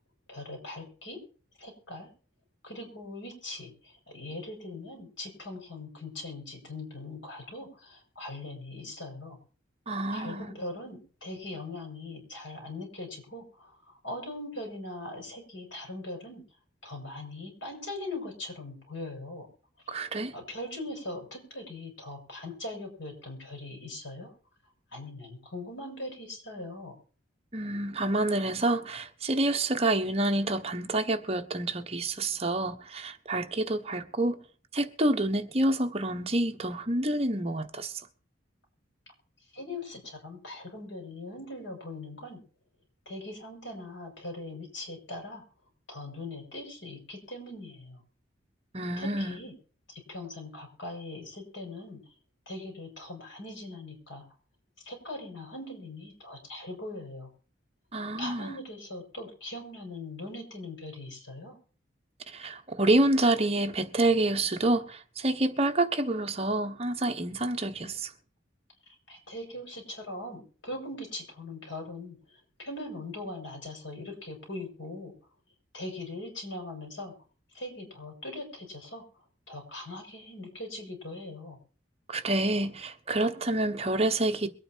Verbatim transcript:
별의 밝기, 색깔, 그리고 위치, 예를 들면 지평선 근처인지 등등과도 관련이 있어요. 밝은 아, 별은 대기 영향이 잘 안 느껴지고, 어두운 별이나 색이 다른 별은 더 많이 반짝이는 것처럼 보여요. 그래? 어, 별 중에서 특별히 더 반짝여 보였던 별이 있어요? 아니면 궁금한 별이 있어요? 음, 밤하늘에서 시리우스가 유난히 더 반짝여 보였던 적이 있었어. 밝기도 밝고 색도 눈에 띄어서 그런지 더 흔들리는 것 같았어. 시리우스처럼 밝은 별이 흔들려 보이는 건 대기 상태나 별의 위치에 따라 더 눈에 띌 수 있기 때문이에요. 음, 특히 지평선 가까이에 있을 때는 대기를 더 많이 지나니까 색깔이나 흔들림이 더 잘 보여요. 아, 밤하늘에서 또 기억나는 눈에 띄는 별이 있어요? 오리온 자리의 베텔게우스도 색이 빨갛게 보여서 항상 인상적이었어. 베텔게우스처럼 붉은 빛이 도는 별은 표면 온도가 낮아서 이렇게 보이고, 대기를 지나가면서 색이 더 뚜렷해져서 더 강하게 느껴지기도 해요. 그래, 그렇다면 별의 색이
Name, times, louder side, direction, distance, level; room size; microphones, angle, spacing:
voice 1, 0.3-1.2 1.6-2.1 2.6-9.4 10.1-13.7 14.0-16.4 16.8-19.5 19.8-19.9 20.3-24.3 24.9-26.9 39.5-42.4 43.1-45.4 45.9-48.0 49.0-49.5 49.9-52.0 52.5-54.2 54.8-57.3 58.1-61.6 69.1-75.1 75.7-77.1 77.5-79.0 79.5-81.6, left 2 dB, 75° left, 6.4 m, -41 dB
voice 2, 9.9-10.5 19.9-20.3 27.5-34.4 34.7-38.0 48.7-49.4 57.9-58.5 62.3-68.1 82.1-84.5, right 2 dB, 30° right, 1.2 m, -28 dB
22.5 x 8.9 x 4.6 m
head